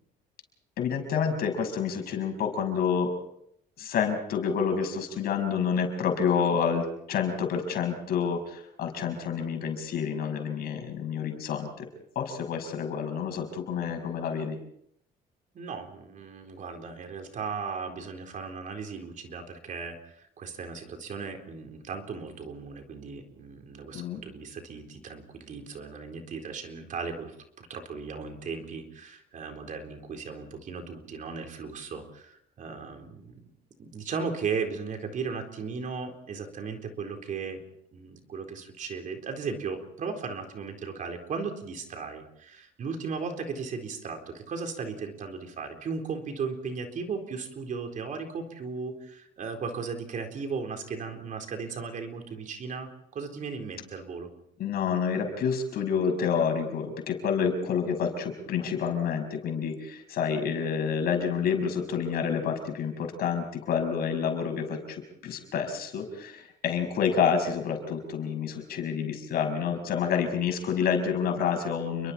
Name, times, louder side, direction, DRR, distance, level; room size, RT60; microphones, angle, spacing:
voice 1, 0.8-3.2 3.8-11.9 12.1-14.6 23.9-24.2 54.6-72.1, left 6 dB, 65° left, 4 dB, 6.0 m, -28 dB
voice 2, 15.5-33.4 33.8-37.6 37.9-54.3, right 5 dB, 50° right, 4 dB, 4.1 m, -36 dB
29.5 x 23.0 x 4.4 m, 0.73 s
cardioid pair, 110°, 17 cm